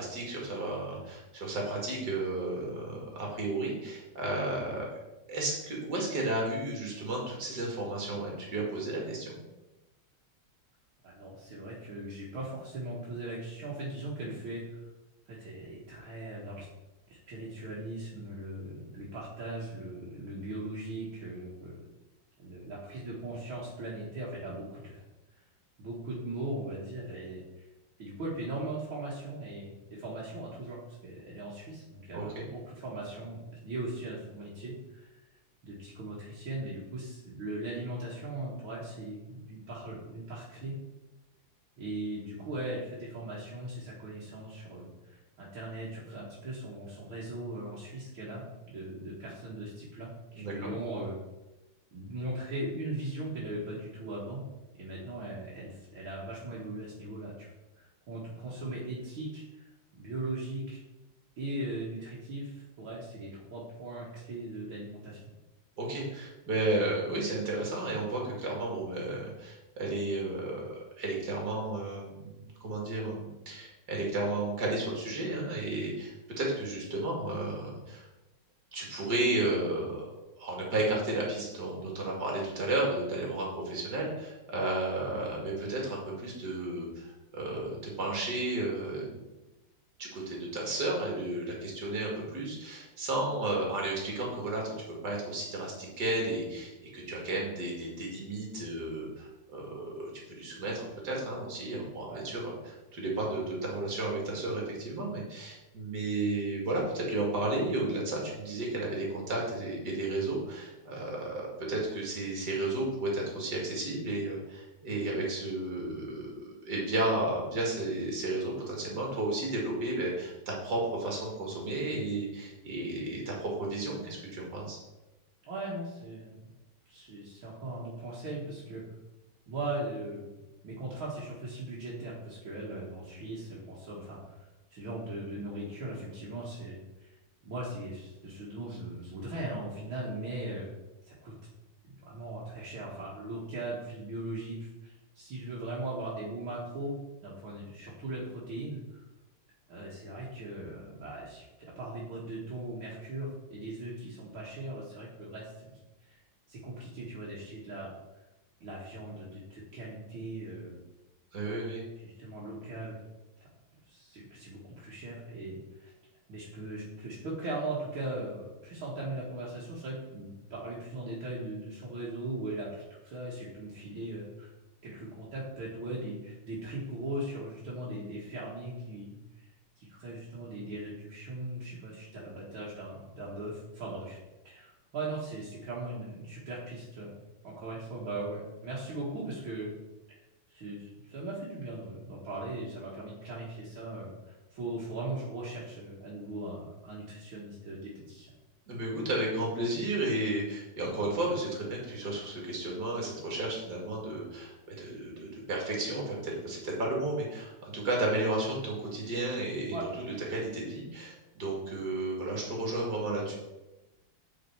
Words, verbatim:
sur sa sur sa pratique, heu, a priori. Heu, est-ce que où est-ce qu'elle a eu justement toutes ces informations? Elle tu lui as posé la question? Alors c'est vrai que j'ai pas forcément posé la question. En fait, disons qu'elle fait en fait, elle est très dans le spiritualisme, le le partage, le le biologique, heu, le la prise de conscience planétaire. Enfin, elle a beaucoup de beaucoup de mots, on va dire et et du coup, elle fait énormément de formations et des formations en tout genre parce qu'elle est en Suisse, donc il y a OK. beaucoup de formations liées aussi à son métier de psychomotricienne, mais du coup, c le l'alimentation, pour elle, c'est une part, une part clé et du coup, ouais, elle fait des formations, c'est sa connaissance sur, heu, internet, sur un petit peu son son réseau, heu, en Suisse qu'elle a de de personnes de ce type-là qui lui D'accord. ont, heu, montré une vision qu'elle n'avait pas du tout avant et maintenant elle elle f elle a vachement évolué à ce niveau-là, tu vois? Cont consommer éthique, biologique et heu, nutritif, pour elle, c'est les trois points clés de l'alimentation. OK. Beh, heu, oui, c'est intéressant et on voit que clairement, bon, beh, elle est, heu, elle est clairement, hem, comment dire? Hem, elle est clairement calée sur le sujet, hein et peut-être que justement, heu, tu pourrais, heu, alors ne pas écarter la piste dont dont on a parlé tout à l'heure, de d'aller voir un professionnel, heu, mais peut-être un peu plus te, heu, te pencher, heu, du côté de ta sœur et de la questionner un peu plus sans, heu, en lui expliquant que voilà, toi tu peux pas être aussi drastique qu'elle et et que tu as quand même des des des limites, heu heu, tu peux lui soumettre peut-être, hein, aussi, hein. Bon, bien sûr, heu, tout dépend de de ta relation avec ta sœur effectivement, mais mais voilà, peut-être lui en parler et au-delà de ça, tu me disais qu'elle avait des contacts et des et des réseaux. Heu, peut-être que ces ces réseaux pourraient être aussi accessibles et heu et avec ce et via via ces ces réseaux, potentiellement, toi aussi développer, beh, ta propre façon de consommer et et ta propre vision. Qu'est-ce que tu en penses? Ouais, non, c'est c'est c'est encore un bon conseil parce que moi, heu, mes contraintes, c'est surtout aussi budgétaire parce qu'elle, heu, en Suisse, elle consomme enfin, ce genre de de nourriture, effectivement, c'est moi, c'est ce ce dont je je voudrais, hein, au final, mais heu, ça coûte vraiment très cher. Enfin, local, puis biologique. Si je veux vraiment avoir des bons macros, d'un point de vue surtout les protéines, heu, c'est vrai que, bah, si à part des boîtes de thon au mercure et des œufs qui sont pas chers, c'est vrai que le reste, c'est compliqué, tu vois, d'acheter de la de la viande de de qualité, heu, Oui, oui, oui. justement locale. Enfin, c'est c'est beaucoup plus cher et mais je peux je peux je peux clairement, en tout cas, heu, plus entamer la conversation. C'est vrai que, mmh, parler plus en détail de de son réseau, où elle a appris tout ça, et si elle peut me filer, heu, quelques contacts, peut-être, ouais, des des prix de gros sur justement des des fermiers qui qui feraient justement des des réductions, je sais pas, suite à l'abattage d'un d'un bœuf, enfin bref. Ouais, non, c'est c'est clairement une, une super piste, heu, encore une fois, bah, ouais. Merci beaucoup parce que c'est ça m'a fait du bien de d'en parler et ça m'a permis de clarifier ça, heu. Faut faut vraiment que je recherche, heu, à nouveau un un nutritionniste, heu, diététicien. Eh beh, écoute avec grand plaisir et et encore une fois, bah, c'est très bien que tu sois sur ce questionnement et cette recherche finalement de, bah, de de de de perfection, enfin peut-être pas c'est peut-être pas le mot, mais en tout cas d'amélioration de ton quotidien et et Ouais. surtout de ta qualité de vie. Donc heu, voilà, je te rejoins vraiment là-dessus.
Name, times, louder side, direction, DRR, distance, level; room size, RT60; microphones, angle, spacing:
voice 1, 0.0-4.9 5.3-9.4 32.1-32.4 50.3-50.7 65.8-78.0 78.7-80.1 80.4-89.1 90.0-124.8 161.3-161.8 198.7-209.7 210.3-213.4, right 2 dB, 50° right, -2 dB, 2.6 m, -33 dB
voice 2, 11.0-14.8 15.3-16.7 17.1-21.8 22.4-25.0 25.3-25.4 25.8-27.7 28.0-35.1 35.6-40.8 41.8-51.1 51.9-54.4 54.8-60.8 61.4-65.2 102.1-102.2 125.4-126.5 126.9-128.8 129.5-137.2 137.4-140.7 141.0-141.3 142.0-147.0 147.2-149.1 149.7-156.2 156.5-158.0 158.6-160.8 162.0-163.0 163.9-165.9 166.3-174.5 174.8-179.2 179.8-184.2 184.4-187.1 187.4-189.7 190.1-190.2 190.5-198.3 209.7-209.8, right 2 dB, 75° right, -6 dB, 2.3 m, -39 dB
8.4 x 5.2 x 4.5 m, 1.0 s
omnidirectional pair, 2.3 m